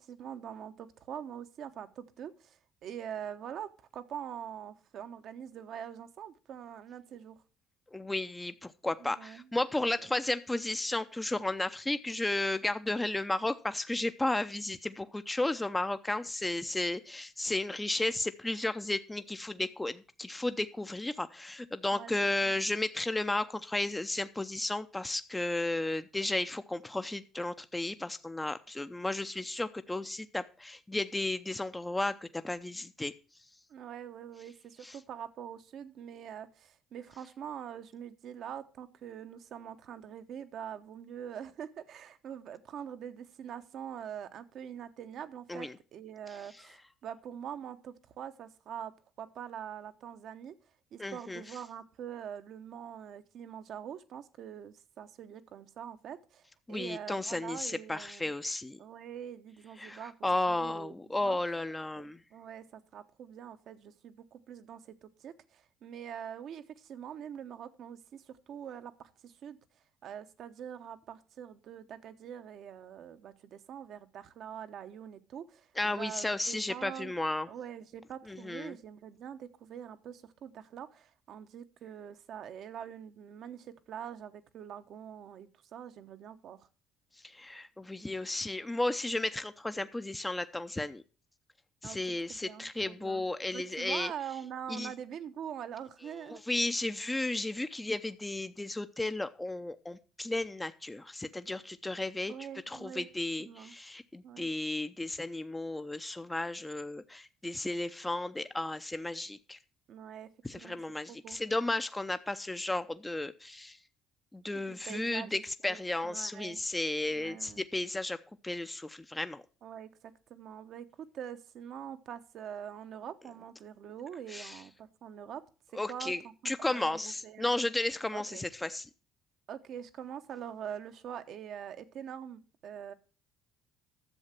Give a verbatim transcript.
effectivement dans mon top trois moi aussi, enfin top deux. Et euh, voilà, pourquoi pas on, fait- on organise le voyage ensemble un- l'un de ces jours. Oui, pourquoi pas. Ouais. Moi, pour la troisième position, toujours en Afrique, je garderai le Maroc parce que j'ai pas visité beaucoup de choses au Maroc. Hein. C'est, c'est, c'est une richesse, c'est plusieurs ethnies qu'il faut décou- qu'il faut découvrir. Donc, Ouais, c'est vrai. euh, je mettrai le Maroc en troisième position parce que déjà, il faut qu'on profite de notre pays parce qu'on a, moi, je suis sûre que toi aussi, t'as, il y a des, des endroits que t'as pas visités. Ouais, ouais, ouais, c'est surtout par rapport au sud, mais, euh, mais franchement, euh, je me dis là, tant que nous sommes en train de rêver, bah, vaut mieux euh, prendre des destinations euh, un peu inatteignables en Oui. fait. Et euh, bah, pour moi, mon top trois ça sera pourquoi pas la, la Tanzanie, histoire de Mhm. voir un peu euh, le mont euh, Kilimandjaro, je pense que ça se lit comme ça en fait. Et Oui, euh, Tanzanie, voilà, c'est et euh, parfait aussi. ouais, l'île Zanzibar aussi, et Oh, tout ça. oh là là. Ouais, ça sera trop bien en fait. Je suis beaucoup plus dans cette optique. Mais euh, oui, effectivement, même le Maroc, moi aussi, surtout euh, la partie sud, euh, c'est-à-dire à partir de d'Agadir et euh, bah, tu descends vers Dakhla, Laayoune et tout. Ah oui, Bah, ça aussi, j'ai pas vu déjà, moi. ouais, j'ai pas trouvé. Mhm. J'aimerais bien découvrir un peu surtout Dakhla. On dit que ça, elle a une magnifique plage avec le lagon et tout ça. J'aimerais bien voir. Oui, aussi. Moi aussi, je mettrais en troisième position la Tanzanie. Ah, ok, C'est, trop c'est bien, très trop bien. beau. Et Bah, les, tu et vois, euh, on a, on a il- des mêmes goûts alors. oui, j'ai vu, j'ai vu qu'il y avait des, des hôtels en, en pleine nature. C'est-à-dire, tu te réveilles, tu peux Ouais, ouais, trouver des, effectivement. Ouais. des, des animaux euh, sauvages, euh, des éléphants, des... Ah, c'est magique. Ouais, C'est effectivement, vraiment c'est trop magique. beau. C'est dommage qu'on n'a pas ce genre de, de De vue, paysage ici. d'expérience. Oui, Ouais, c'est c'est ouais, des paysages à couper le souffle, vraiment. ouais, exactement. Bah écoute, euh, sinon on passe euh, en Europe, on monte vers le haut et on passe en Europe. C'est Ok, quoi ton tu continent commences. européen? Non, je te laisse commencer Ok, cette fois-ci. ok, je commence alors. Euh, le choix est, euh, est énorme. Euh,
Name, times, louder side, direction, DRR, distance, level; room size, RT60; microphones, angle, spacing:
voice 1, 0.1-7.4 9.0-9.5 9.8-10.1 21.9-22.1 22.4-22.6 33.7-48.9 49.2-50.5 50.9-56.4 56.7-58.3 58.8-60.1 60.5-60.9 61.2-61.4 62.0-69.6 70.0-77.1 77.5-86.7 91.8-92.0 92.3-96.4 102.3-103.1 103.4-103.7 104.2-104.5 109.9-110.3 110.6-110.8 111.1-111.4 114.7-116.6 117.1-117.6 119.6-120.8 121.1-125.4 125.9-126.1 126.7-127.5 128.1-128.4 129.5-132.9, right 9 dB, 60° right, 11 dB, 0.9 m, -44 dB
voice 2, 7.9-33.1 34.8-35.0 45.5-45.8 51.0-51.4 56.7-58.8 59.8-62.2 75.8-77.5 78.3-78.8 87.2-91.0 91.8-94.1 94.7-94.9 96.3-102.3 102.7-109.6 110.4-113.8 114.3-118.2 118.4-119.4 124.3-124.6 125.7-128.9, left 2 dB, 15° left, 10 dB, 0.6 m, -34 dB
11.0 x 7.3 x 5.9 m, 0.36 s
hypercardioid pair, 55°, 0 cm